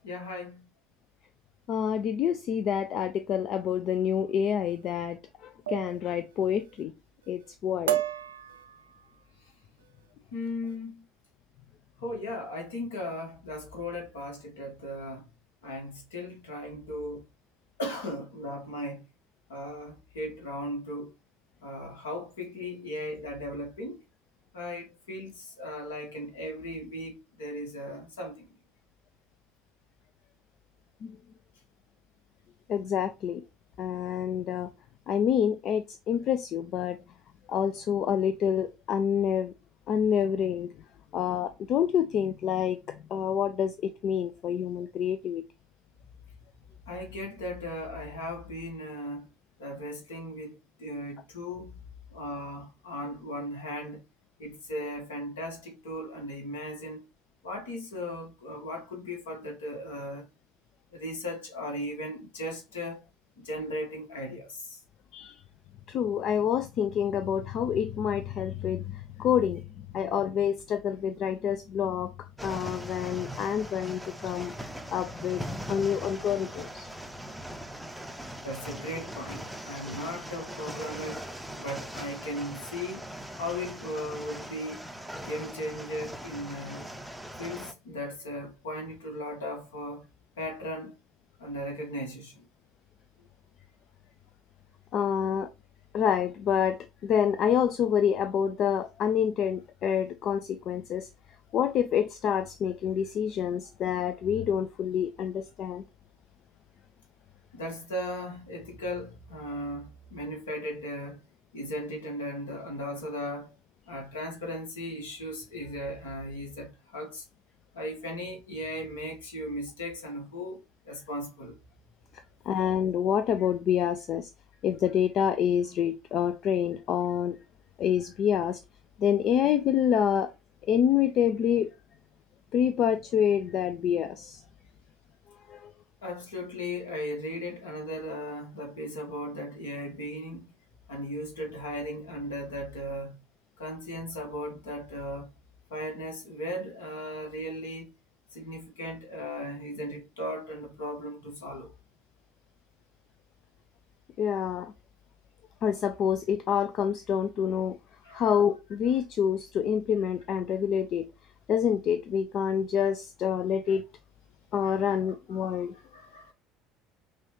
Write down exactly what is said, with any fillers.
Yeah, hi. Uh, did you see that article about the new A I that can write poetry? It's wild. Hmm. Oh, yeah, I think uh, the scrolled past it at the. I'm still trying to wrap my uh, head around to uh, how quickly A I are developing. Uh, it feels uh, like in every week there is uh, something new. Exactly. And uh, I mean, it's impressive, but also a little unnerv- unnerving. Uh, don't you think? Like, uh, what does it mean for human creativity? I get that uh, I have been uh, uh, wrestling with uh, two. Uh, on one hand, it's a fantastic tool, and imagine what is uh, uh, what could be for that uh, uh, research or even just uh, generating ideas. True, I was thinking about how it might help with coding. I always struggle with writer's block uh, when I'm trying to come up with a new algorithms. That's a great point. I'm not a programmer, but I can see how it uh, would be game changer in uh, fields that's uh, pointing to a lot of uh, pattern and recognition. Uh, right, but then I also worry about the unintended consequences. What if it starts making decisions that we don't fully understand? That's the ethical uh, manufactured, uh, isn't it? And and, and also the uh, transparency issues is uh, uh, is that hugs. Uh, if any A I makes you mistakes, and who responsible? And what about biases? If the data is re- uh, trained on is biased, then A I will uh, inevitably perpetuate that bias. Absolutely, I read it another uh, the piece about that A I being and used it hiring under that uh, conscience about that uh, fairness were uh, really significant, uh, isn't it? Thought and a problem to solve. Yeah, I suppose it all comes down to know how we choose to implement and regulate it, doesn't it? We can't just uh, let it uh, run wild.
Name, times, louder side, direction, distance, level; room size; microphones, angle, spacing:
voice 1, 0.0-0.6 10.3-11.0 12.0-15.3 15.6-17.3 17.8-19.1 19.5-21.1 21.6-24.0 24.5-28.5 46.9-49.3 49.6-51.8 52.1-54.0 54.4-57.0 57.4-60.3 60.9-63.0 63.4-64.8 72.5-72.6 78.4-81.2 81.6-83.1 83.3-84.9 85.2-86.9 87.4-90.0 90.4-90.9 91.4-92.5 107.5-111.2 111.5-113.5 113.9-117.3 117.7-120.6 120.8-121.6 136.0-140.4 140.9-143.2 143.6-145.3 145.7-147.9 148.3-151.7 158.0-158.3 163.7-163.8 164.6-165.0 165.4-166.3, left 1 dB, 70° left, 1.2 m, -37 dB
voice 2, 1.7-6.9 7.3-8.0 31.0-31.2 32.7-33.4 33.8-34.7 35.1-37.0 37.5-39.5 39.9-40.7 41.1-45.4 65.1-65.4 65.9-69.6 69.9-74.5 74.9-76.9 94.9-95.5 95.9-101.1 101.5-105.8 122.5-124.3 124.6-127.4 127.8-128.6 129.0-130.3 130.6-131.7 132.5-134.4 135.5-135.7 154.2-154.7 155.6-157.8 158.1-161.1 161.5-163.8 164.5-165.7, left 8 dB, 45° left, 0.3 m, -27 dB
sound 1, 4.7-4.9 5.7-6.0 6.3-6.8 7.2-7.5 7.9-9.2 9.8-10.0 10.4-10.7, right 13 dB, 75° right, 0.4 m, -34 dB
sound 2, 72.4-87.7, equal, ahead, 0.6 m, -40 dB
5.8 x 2.3 x 3.0 m
figure-of-eight pair, 65°, 0 cm